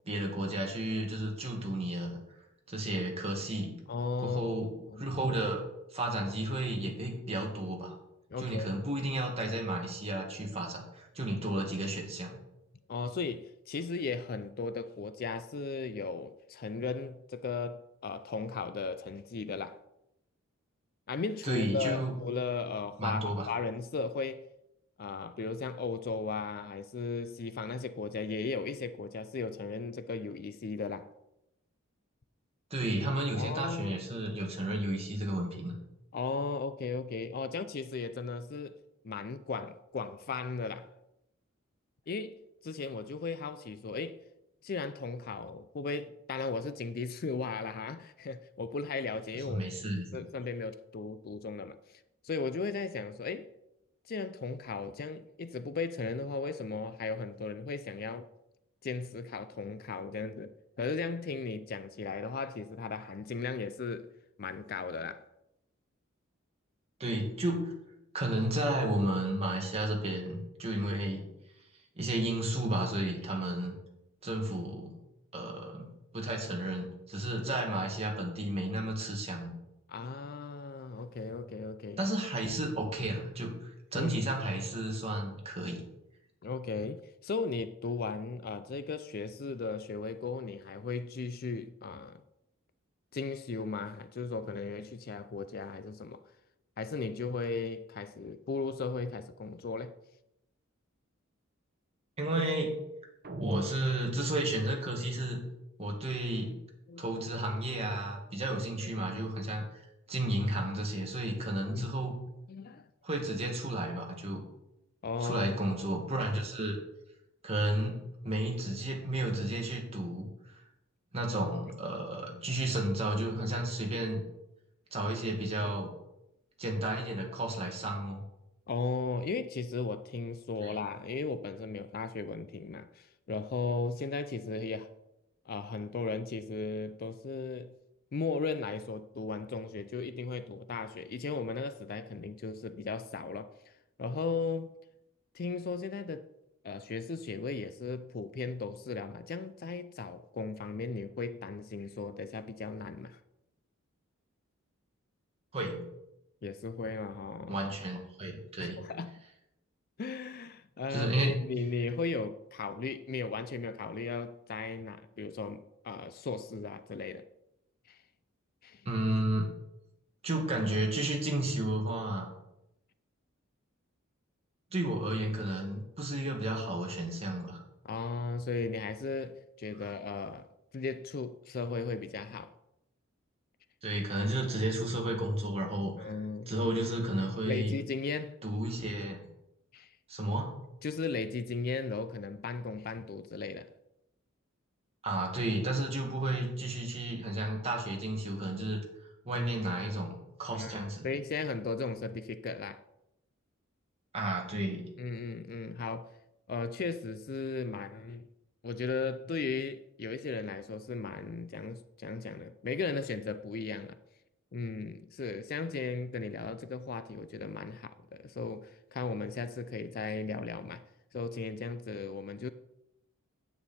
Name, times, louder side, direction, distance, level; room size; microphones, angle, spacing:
voice 1, 0.1-2.2 2.7-3.8 4.2-5.6 5.9-7.9 8.4-12.4 21.4-22.1 23.0-23.5 32.7-35.8 49.3-50.1 67.0-67.7 68.1-71.3 72.0-73.7 74.2-75.0 75.3-79.5 82.0-85.8 102.2-102.8 103.4-105.4 105.8-106.6 107.0-109.7 110.1-112.2 113.0-114.4 115.2-116.8 117.4-120.6 121.1-124.3 124.9-125.9 126.6-128.2 130.6-130.7 155.5-155.9 157.5-158.8 160.9-161.3 168.9-169.6 170.2-172.3 174.7-177.6 183.8-186.1 186.5-187.8 188.4-189.2 190.1-190.6 195.0-201.1 204.1-204.8, right 1 dB, 30° right, 2.0 m, -33 dB
voice 2, 3.9-4.6 4.9-5.0 8.3-8.7 11.5-11.7 12.9-19.8 21.1-24.5 25.0-31.1 33.3-34.0 36.1-40.9 42.1-44.2 44.6-49.6 50.1-51.8 52.2-53.5 54.1-58.3 58.8-64.1 64.4-65.2 79.9-82.0 83.9-84.1 86.4-92.2 93.1-96.2 96.8-100.0 106.9-107.1 108.5-108.7 111.7-112.0 112.5-112.9 115.0-115.7 125.6-125.7 128.7-134.9 135.5-137.8 138.1-143.5 144.0-144.7 145.3-146.3 146.6-153.2 156.4-157.6 158.6-159.2 160.0-167.3 167.9-168.0 168.6-168.9 177.8-182.5 186.0-186.5 187.4-188.4 189.7-189.9 190.8-193.7 199.3-199.5 200.5-202.8 205.0-206.1 206.5-208.3 208.6-214.0 214.5-220.8 221.1-222.5, left 4 dB, 45° left, 0.4 m, -36 dB
sound 1, 103.2-104.7, right 1 dB, 50° right, 1.0 m, -41 dB
9.6 x 8.7 x 4.3 m
head